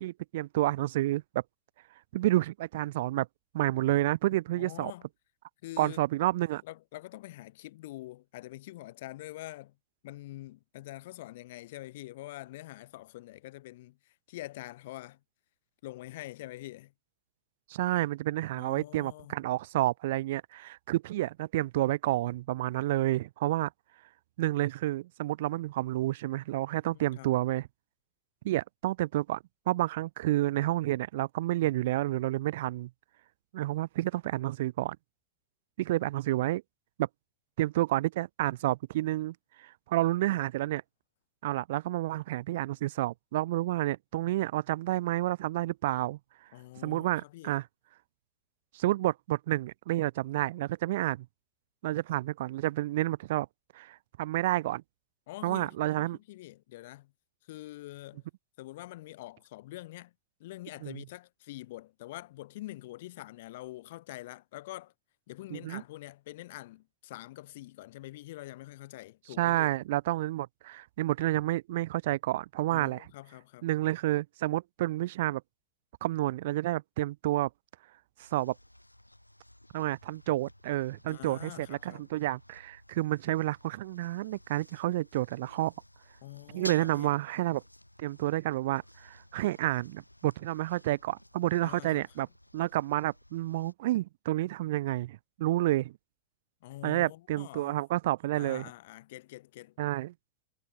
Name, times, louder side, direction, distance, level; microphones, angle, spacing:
voice 1, 0.0-1.2 2.1-3.3 3.5-4.9 5.8-6.6 17.7-23.7 24.4-27.6 28.4-29.4 29.7-32.9 33.5-35.0 35.8-36.6 37.0-37.1 37.6-40.8 41.4-46.2 46.8-47.6 48.7-51.3 51.8-53.5 53.7-54.8 55.4-56.2 60.8-61.0 65.5-65.8 69.4-73.0 73.6-75.4 76.0-77.5 78.3-78.5 79.7-85.7 86.5-87.6 88.0-92.3 92.5-95.9 96.8-98.6 99.8-100.1, right 16 dB, 55° right, 0.5 m, -30 dB
voice 2, 4.6-5.1 5.6-6.0 6.6-9.8 10.0-15.2 15.8-16.9 18.5-19.4 26.8-27.3 46.5-47.6 55.3-57.1 57.4-58.3 58.6-60.1 60.4-64.9 65.3-69.7 72.7-73.7 81.1-82.1 86.2-87.1 91.6-92.2 96.6-97.8 98.3-99.8, left 17 dB, 55° left, 1.9 m, -45 dB
sound 1, 78.2-93.7, left 1 dB, 85° left, 2.7 m, -53 dB
figure-of-eight pair, 90°, 0 cm